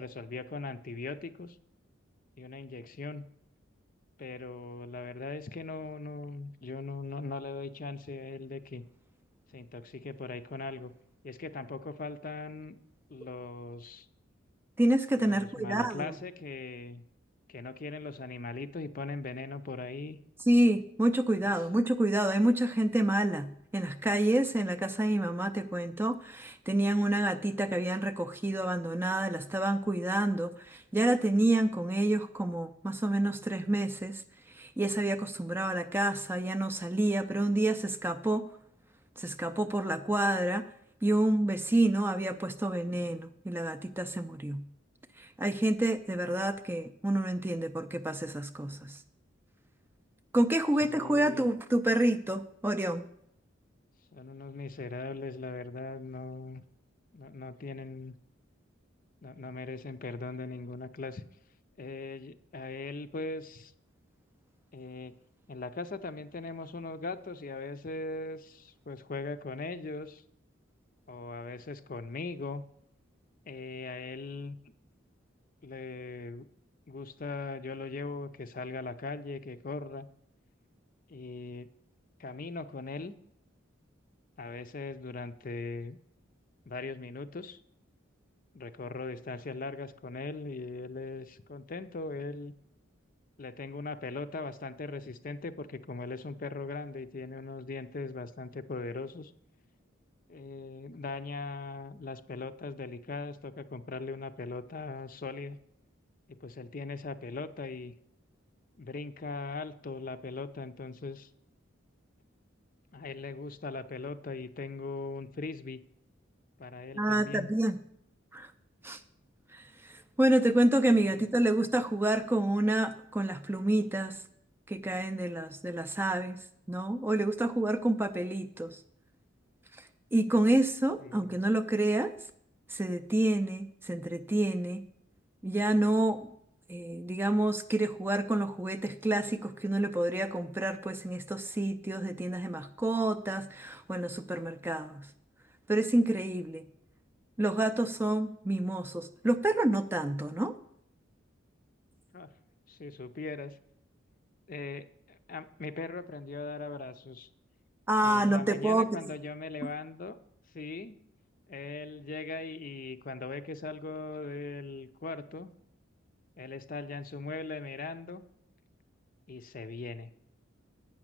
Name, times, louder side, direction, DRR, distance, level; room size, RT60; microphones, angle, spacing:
voice 1, 0.0-1.6 2.4-3.2 4.2-8.8 9.5-10.9 11.2-12.7 13.1-14.1 15.1-17.0 17.5-20.2 21.4-21.6 50.8-51.5 54.1-56.6 57.1-58.2 59.2-61.2 61.8-63.7 64.7-65.1 65.5-70.2 71.1-72.6 73.5-74.6 75.6-76.5 76.9-80.1 81.1-81.7 82.2-83.1 84.4-86.0 86.7-87.6 88.5-92.5 93.4-99.3 100.3-105.6 106.3-107.9 108.8-111.3 112.9-115.8 116.6-117.5 121.0-121.3 131.0-131.4 152.1-152.3 152.7-153.6 154.5-157.3 158.0-160.2 160.5-160.9 161.5-165.5 166.4-168.2 169.3-170.1, left 3 dB, 40° left, 11 dB, 0.5 m, -40 dB
voice 2, 14.8-16.1 20.5-34.2 34.5-38.5 39.2-40.6 41.0-44.6 45.2-49.0 50.3-53.0 117.0-117.8 118.3-118.5 118.8-119.0 119.5-124.2 124.7-128.8 130.1-132.1 132.7-134.9 135.4-136.3 136.7-145.1 145.7-146.7 147.4-150.6 157.9-159.0, right 1 dB, 10° right, 9 dB, 0.4 m, -28 dB
8.7 x 6.1 x 7.4 m, 0.75 s
head